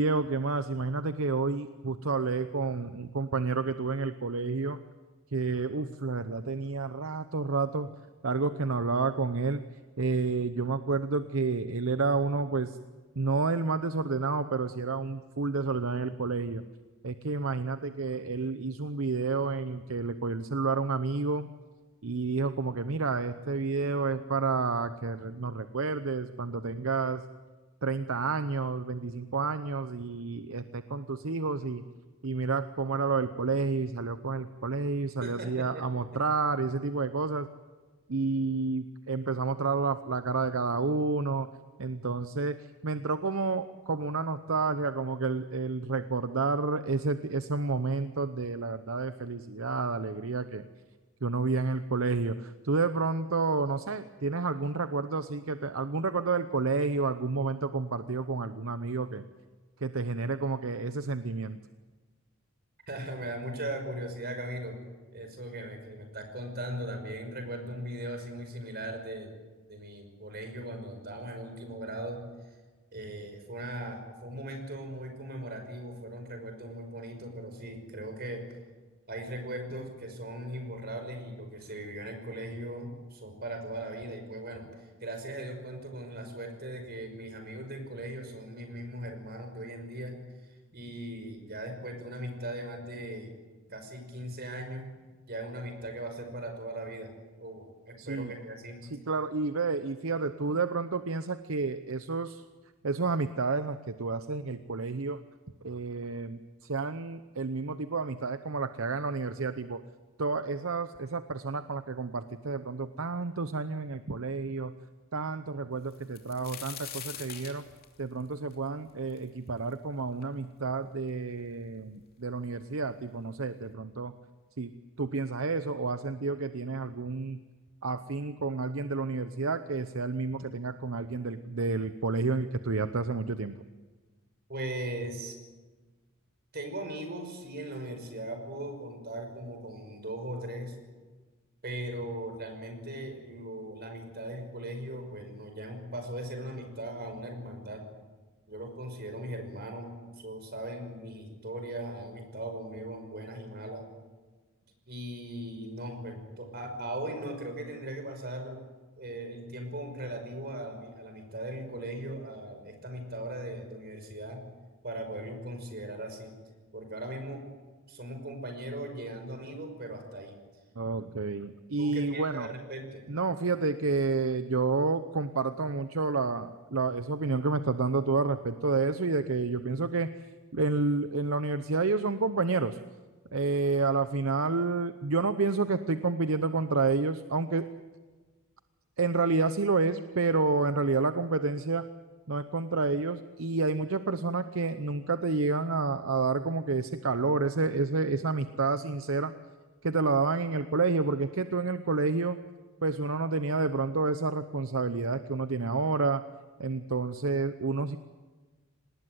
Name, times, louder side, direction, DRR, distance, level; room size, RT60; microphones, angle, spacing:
voice 1, 0.0-4.8 5.3-7.9 8.2-9.6 10.0-12.8 13.2-16.6 17.0-21.5 22.0-27.2 27.8-31.8 32.2-37.5 38.1-41.5 41.8-50.6 51.2-59.2 59.8-61.6 98.0-98.3 98.9-102.4 102.8-105.2 105.6-109.8 110.2-114.7 115.1-117.6 118.0-124.1 124.6-124.7 125.0-127.4 127.8-133.5 170.8-172.5 173.1-180.3 180.5-182.8 183.3-187.7 189.0-191.9 192.3-199.3 199.8-202.4 202.8-206.2 206.6-208.0, right 4 dB, 75° right, 11 dB, 0.8 m, -30 dB
voice 2, 35.2-35.8 62.9-64.8 65.1-69.4 69.7-72.2 72.9-78.4 79.1-90.2 90.7-93.3 93.7-94.9 95.3-97.1 97.4-98.8 134.5-135.4 136.5-140.8 141.6-147.8 148.5-153.8 154.9-158.6 159.0-164.4 164.8-166.3 166.7-167.5 167.9-170.4 171.8-173.0, right 1 dB, 50° right, 6 dB, 5.8 m, -39 dB
sound 1, 115.9-119.7 120.2-120.3 121.1-121.2 121.4-122.1 123.0-123.1 123.5-123.7, left 9 dB, 45° left, 2.8 m, -43 dB
26.0 x 19.5 x 8.1 m, 1.3 s
head